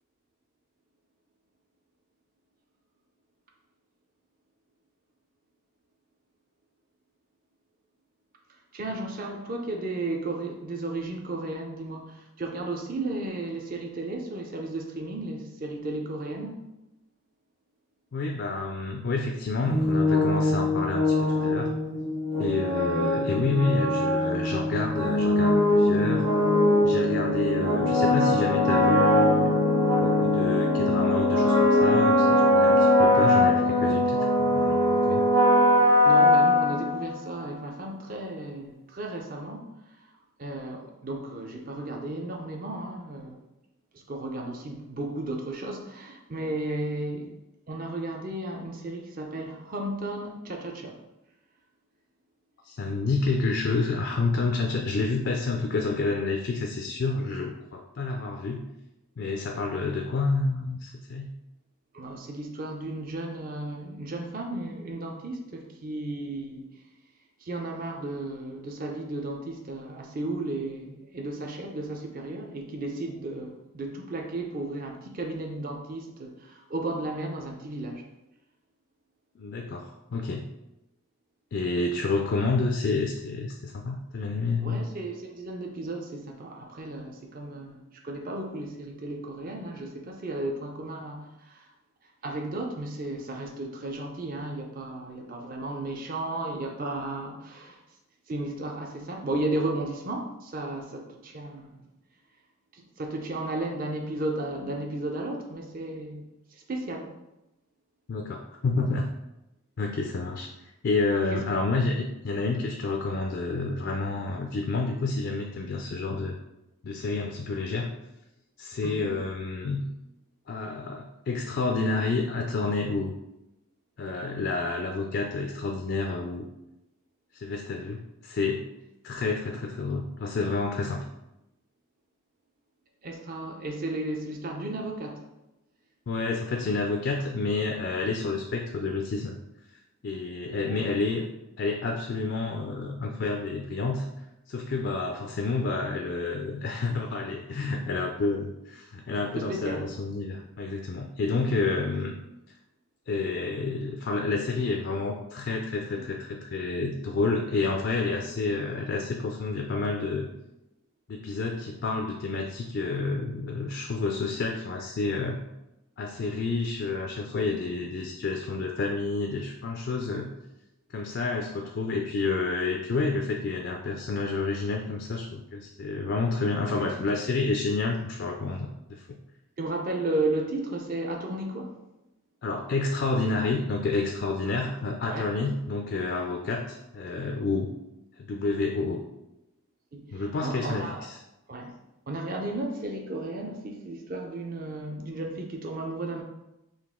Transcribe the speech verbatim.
Tiens, j'en sais un, toi qui as des, Coré- des origines coréennes, dis-moi, tu regardes aussi les, les séries télé sur les services de streaming, les séries télé coréennes? Oui, ben, oui, effectivement, donc on avait commencé à en parler un petit peu tout à l'heure. Et, euh, et oui, oui, je, j'en regarde, j'en regarde plusieurs. J'ai regardé, euh, je sais pas si jamais t'as vu beaucoup de K-drama ou de choses comme ça, ou si tu connais un petit peu ou pas, j'en ai vu quelques-unes, peut-être qu'on en a trouvé. Non, ben nous, on a découvert ça avec ma femme très, très récemment. Euh, donc, euh, j'ai pas regardé énormément, hein, euh, parce qu'on regarde aussi beaucoup d'autres choses. Mais on a regardé un- une série qui s'appelle Hometown Cha-Cha-Cha. Ça me dit quelque chose. Hometown Cha-Cha, je l'ai vu passer en tout cas sur le canal Netflix, ça c'est sûr. Je crois pas l'avoir vu. Mais ça parle de, de quoi, euh, cette série? Bon, c'est l'histoire d'une jeune, euh, une jeune femme, une, une dentiste qui, qui en a marre de, de sa vie de dentiste à, à Séoul et, et de sa chef, de sa supérieure, et qui décide de, de tout plaquer pour ouvrir un petit cabinet de dentiste au bord de la mer dans un petit village. D'accord, ok. Et tu recommandes, c'est- c'était c'était sympa? T'as bien aimé? euh Ouais, c'est c'est une dizaine d'épisodes, c'est sympa. Après, là, c'est comme, euh, je connais pas beaucoup les séries télé coréennes, hein, je sais pas s'il y a des points communs avec d'autres, mais c'est, ça reste très gentil, hein. Il n'y a pas, il y a pas vraiment de méchant, il n'y a pas, c'est une histoire assez simple. Bon, il y a des rebondissements, ça, ça te tient, ça te tient en haleine d'un épisode à, d'un épisode à l'autre, mais c'est, c'est spécial. D'accord. Ok, ça marche. Et euh, Qu'est-ce que, alors moi, j'ai- il y en a une que je te recommande euh, vraiment euh, vivement, du coup, si jamais tu aimes bien ce genre de, de série un petit peu légère. C'est Mhm. euh, euh, Extraordinary Attorney Who, euh, la, l'avocate extraordinaire euh, Who. Je sais pas si t'as vu. C'est très, très, très, très drôle. Enfin, c'est vraiment très simple. Extra, et c'est les- c'est l'histoire d'une avocate. Ouais, en fait, c'est une avocate, mais euh, elle est sur le spectre de l'autisme. Et, elle- mais elle est, elle est absolument euh, incroyable et brillante. Sauf que bah forcément bah elle, euh, elle est, elle est un peu, elle est un Un peu peu dans sa, dans spécial. son univers. Ouais, exactement. Et donc, euh, et- enfin la, la série est vraiment très très très très très très drôle. Et en vrai, elle est assez, euh, elle est assez profonde. Il y a pas mal de d'épisodes qui parlent de thématiques, euh, euh, je trouve sociales qui sont assez euh, assez riches. À chaque fois, il y a des, des situations de famille, des plein de choses. euh, comme ça, elle se retrouve. Et puis, euh, et puis ouais, le fait qu'il y ait un personnage original comme ça, je trouve que c'était vraiment très bien. Enfin bref, la série est géniale, donc je te la recommande de fou. Tu me rappelles le, le titre, c'est Attorney quoi? Alors, Extraordinary, donc extraordinaire, euh, Ouais. attorney, donc euh, avocate, euh, ou W O O. Donc, je pense On, qu'elle est sur on a, Netflix. ouais. On a regardé une autre série coréenne aussi, c'est l'histoire d'une euh, d'une jeune fille qui tombe amoureuse d'un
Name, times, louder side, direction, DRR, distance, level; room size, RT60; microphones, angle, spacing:
voice 1, 8.7-16.6 35.0-35.2 35.8-39.7 40.4-43.4 43.9-47.4 47.7-51.0 61.9-66.7 67.4-78.1 84.6-91.7 92.2-97.8 98.3-101.8 102.7-106.3 106.5-107.1 111.3-111.4 118.8-119.2 133.0-135.2 140.7-140.8 149.3-149.8 179.6-181.8 185.1-185.3 189.9-191.0 191.5-191.7 192.1-196.2, right 2 dB, 40° right, 2 dB, 0.5 m, -34 dB
voice 2, 18.1-21.7 22.4-26.3 26.8-29.5 30.0-35.2 52.6-58.6 59.2-61.3 79.4-80.5 81.5-84.8 108.1-109.1 109.8-116.4 116.8-117.9 118.6-119.8 120.5-123.1 124.0-126.4 127.3-128.7 129.0-131.0 136.1-139.3 140.0-141.2 141.6-144.1 144.5-152.1 153.1-160.3 161.1-165.4 166.0-170.3 170.9-179.2 182.4-187.7 188.2-189.0 190.1-191.2, left 3 dB, 50° left, 2 dB, 0.3 m, -29 dB
sound 1, 19.6-37.3, left 1 dB, 70° right, 1.5 m, -22 dB
3.9 x 2.5 x 3.6 m, 0.91 s
head